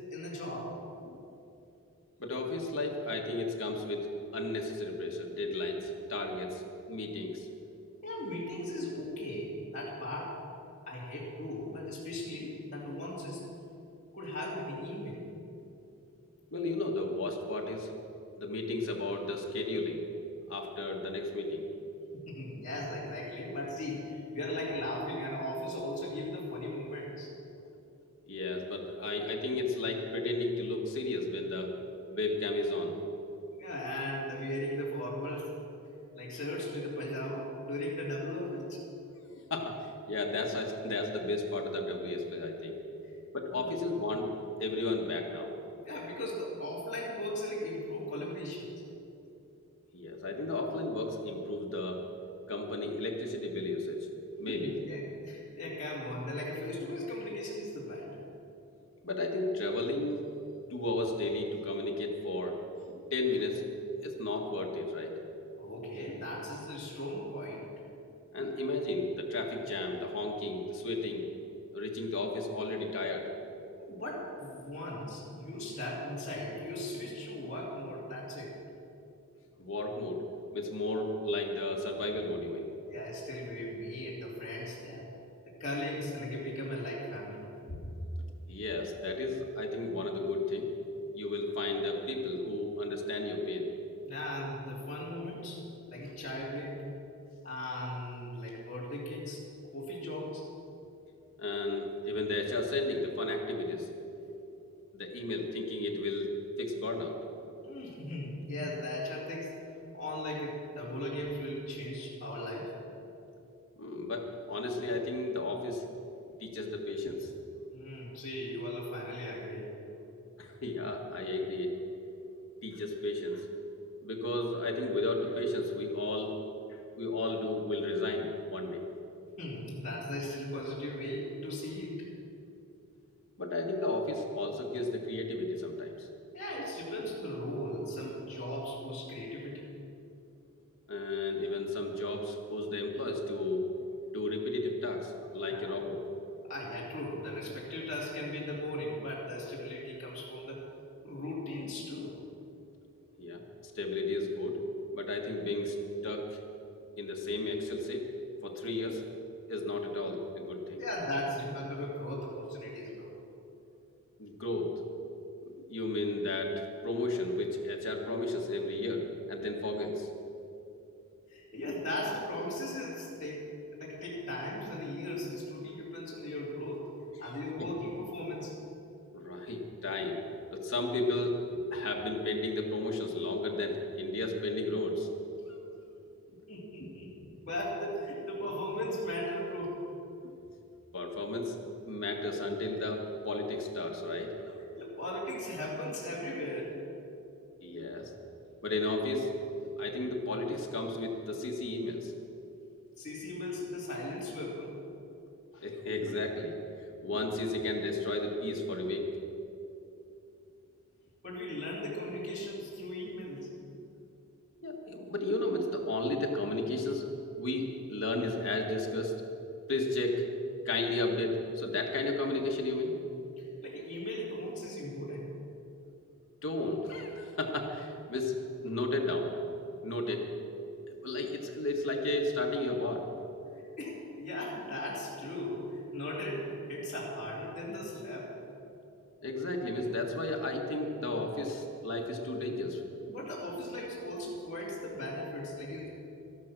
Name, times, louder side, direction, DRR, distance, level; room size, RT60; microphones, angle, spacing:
voice 1, 0.1-0.7 8.0-10.4 10.9-13.4 14.1-15.2 22.1-27.3 33.5-35.5 36.1-38.8 43.6-43.7 45.8-48.7 54.4-58.2 65.5-67.7 73.8-78.5 82.9-85.1 85.4-87.4 94.1-95.6 95.9-96.8 97.4-99.4 99.7-100.4 107.6-109.6 109.9-112.7 117.7-119.7 129.4-132.0 136.3-139.6 145.5-145.6 146.5-150.6 151.0-152.2 160.7-163.1 171.3-176.8 177.2-178.5 186.3-187.1 187.4-189.8 194.7-196.7 203.0-204.8 211.2-213.5 223.4-225.3 233.8-238.3 242.9-245.9, left 1 dB, 35° left, -6 dB, 3.0 m, -38 dB
voice 2, 2.2-7.5 16.5-17.9 18.4-20.0 20.5-21.6 28.3-31.7 32.1-33.0 39.3-42.8 43.3-44.3 44.6-45.5 49.9-52.0 52.5-54.1 54.4-54.8 59.0-60.2 60.7-62.6 62.8-63.7 64.0-65.1 68.3-71.3 71.7-73.3 79.6-80.2 80.5-82.7 87.7-87.9 88.5-90.7 91.1-93.7 101.4-103.9 104.9-107.2 113.8-115.8 116.4-117.3 120.4-121.8 122.6-123.5 124.0-126.4 126.7-128.8 133.4-136.1 140.9-143.7 144.1-146.0 153.2-153.4 153.7-154.7 154.9-155.8 156.0-156.4 157.0-158.1 158.4-159.0 159.5-160.8 164.2-164.7 165.5-170.1 177.2-177.7 179.1-180.2 180.5-181.4 181.7-185.1 185.5-185.6 190.9-191.5 191.9-194.5 197.6-198.1 198.6-199.3 199.6-202.1 205.5-206.6 207.0-209.1 214.6-217.1 217.4-219.1 219.7-220.3 220.6-223.0 226.4-228.3 228.6-229.3 229.8-230.3 231.0-233.1 239.2-242.8, left 2 dB, 60° left, 1 dB, 1.8 m, -34 dB
13.5 x 12.0 x 6.2 m, 2.7 s
head